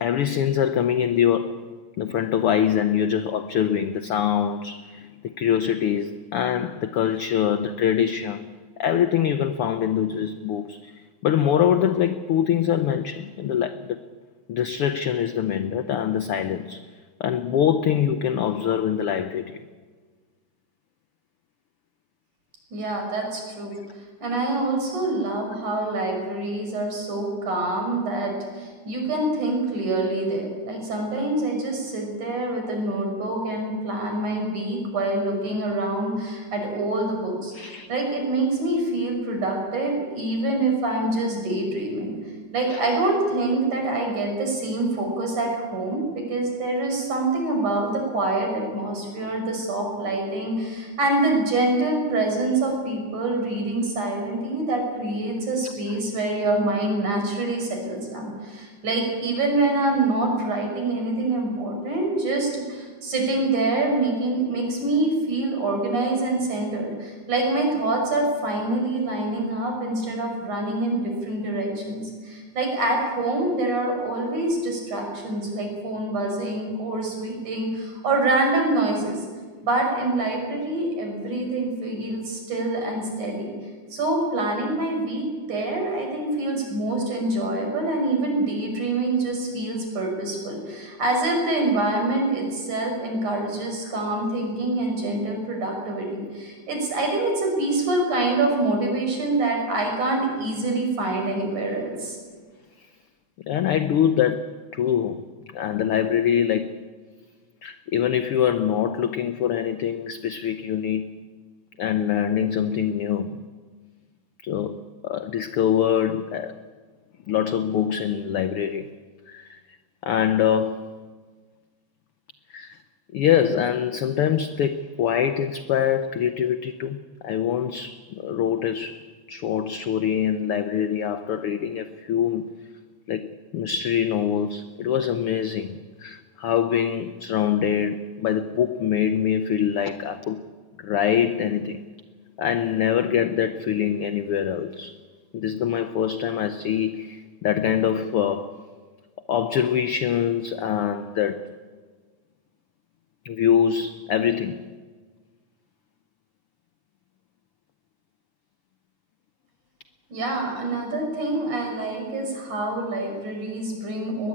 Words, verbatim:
Every scenes are coming in your the front of eyes, and you're just observing the sounds, the curiosities, and the culture, the tradition, everything you can find in those books. But moreover that, like, two things are mentioned in the, like, the distraction is the main that, and the silence, and both things you can observe in the library. Yeah, that's true. And I also love how libraries are so calm that you can think clearly there. Like sometimes I just sit there with a notebook and plan my week while looking around at all the books. Like it makes me feel productive even if I'm just daydreaming. Like I don't think that I get the same focus at home because there is something about the quiet atmosphere, the soft lighting and the gentle presence of people reading silently that creates a space where your mind naturally settles down. Like, even when I'm not writing anything important, just sitting there making makes me feel organized and centered. Like my thoughts are finally lining up instead of running in different directions. Like at home, there are always distractions like phone buzzing, course waiting, or random noises, but in library everything feels still and steady. So planning my week there I think feels most enjoyable, and even daydreaming just feels purposeful, as if the environment itself encourages calm thinking and gentle productivity. It's I think it's a peaceful kind of motivation that I can't easily find anywhere else. And I do that too. And the library, like, even if you are not looking for anything specific you need and learning something new, so uh, discovered uh, lots of books in library. And uh, yes, and sometimes they quite inspire creativity too. I once wrote a s- short story in library after reading a few, like, mystery novels. It was amazing how being surrounded by the book made me feel like I could write anything. I never get that feeling anywhere else. This is the, my first time I see that kind of uh, observations and that views, everything. Yeah, another thing I like is how libraries bring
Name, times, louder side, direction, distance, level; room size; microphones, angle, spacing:
voice 1, 0.0-14.1 14.5-19.7 23.2-23.3 23.7-23.8 37.5-37.9 42.7-42.8 59.6-59.7 102.8-102.9 103.4-106.8 107.6-111.2 111.8-113.4 114.4-114.8 115.0-116.6 117.3-119.0 119.3-119.6 120.0-120.9 122.5-122.8 123.1-132.5 133.1-140.5 140.8-141.8 142.4-145.0 145.3-148.7 149.3-151.5 153.2-154.7 161.8-161.9, left 9 dB, 80° left, 1.2 m, -24 dB
voice 2, 22.7-23.8 24.2-42.2 42.5-79.3 79.6-83.5 83.9-102.2 160.1-164.3, right 2 dB, 75° right, 7.1 m, -25 dB
22.0 x 21.0 x 8.8 m
omnidirectional pair, 3.5 m